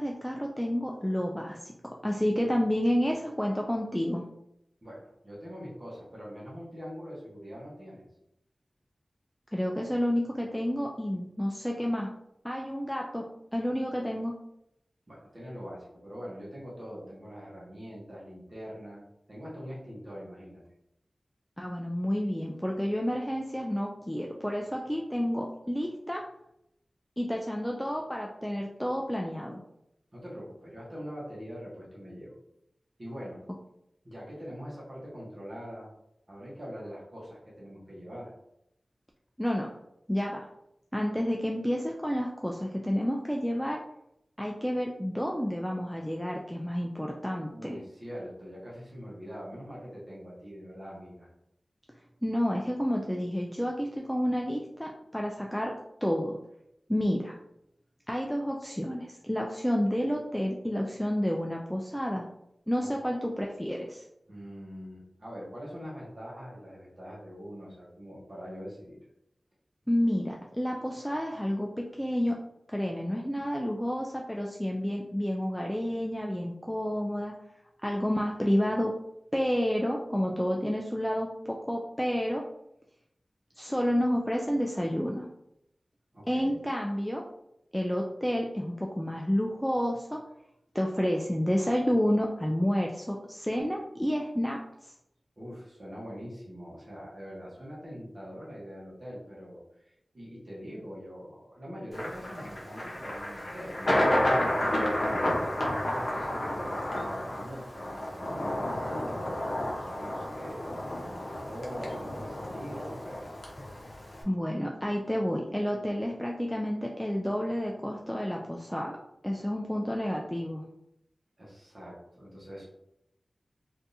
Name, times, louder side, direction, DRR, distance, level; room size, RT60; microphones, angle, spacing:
voice 1, 0.0-4.2 9.5-12.1 12.4-13.3 13.5-14.3 21.6-26.2 27.2-29.6 39.4-39.7 40.1-40.5 40.9-43.8 44.4-47.8 52.2-55.7 56.0-56.4 56.9-57.3 58.1-62.2 62.7-64.0 69.9-72.3 72.7-77.3 77.8-78.9 79.3-82.4 83.6-85.3 86.3-87.2 87.7-90.2 90.7-94.9 114.2-119.0 119.2-120.6, equal, 5° left, 0 dB, 0.3 m, -30 dB
voice 2, 4.8-8.0 15.1-19.0 19.3-20.6 30.1-32.4 33.0-33.4 34.0-35.9 36.3-38.3 47.5-51.3 64.3-69.0 86.1-86.6 95.4-105.3 105.9-113.4 121.4-122.7, equal, 40° right, -6 dB, 1.1 m, -43 dB
Thunder, 101.9-114.2, left 1 dB, 40° left, 0.8 m, -31 dB
3.5 x 2.6 x 2.7 m, 0.81 s
wide cardioid pair, 90°, 0 cm